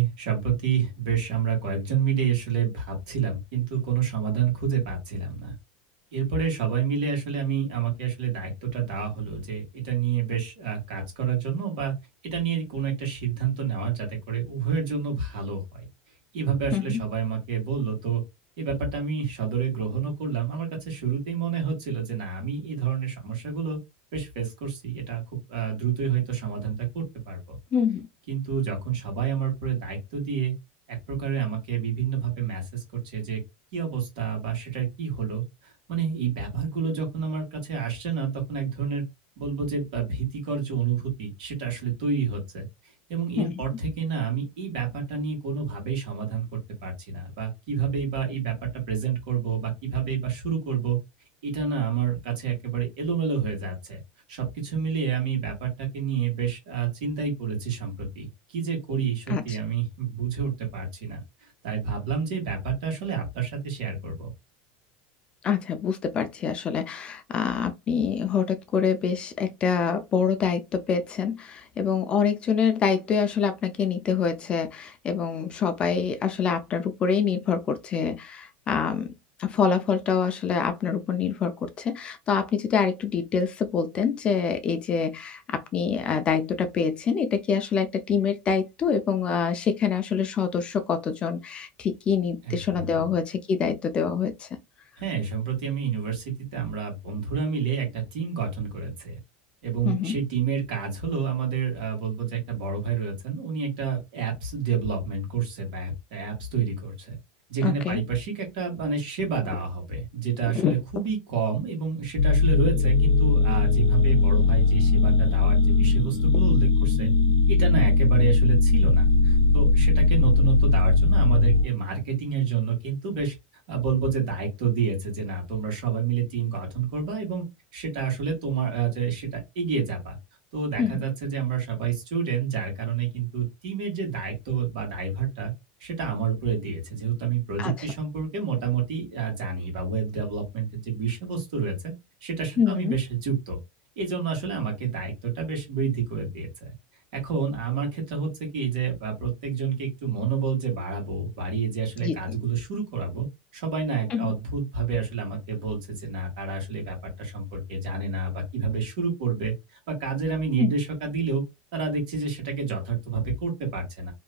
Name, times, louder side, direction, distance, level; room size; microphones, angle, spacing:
voice 1, 0.0-5.5 6.1-11.9 12.2-15.9 16.3-18.2 18.6-23.8 24.1-25.2 25.5-27.6 28.3-30.5 30.9-33.4 33.7-39.0 39.4-42.7 43.1-46.5 46.8-51.0 51.4-54.0 54.3-61.2 61.6-64.3 92.4-93.1 95.0-99.2 99.6-107.2 107.5-117.1 117.5-123.3 123.7-127.4 127.7-130.2 130.5-135.5 135.8-141.9 142.2-143.6 144.0-146.7 147.1-153.3 153.5-159.5 159.9-161.4 161.7-164.1, right 6 dB, 80° right, 1.5 m, -29 dB
voice 2, 27.7-28.0 43.4-43.5 59.3-59.6 65.4-79.1 79.4-94.5 99.8-100.2 107.6-108.0 110.5-110.7 130.8-131.0 137.6-137.7 142.6-143.0 152.0-152.2 154.1-154.3 160.6-160.7, left 6 dB, 25° left, 0.3 m, -26 dB
sound 1, 112.2-121.6, left 3 dB, 90° left, 0.7 m, -19 dB
2.8 x 2.3 x 2.2 m
supercardioid pair, 165°, 4 cm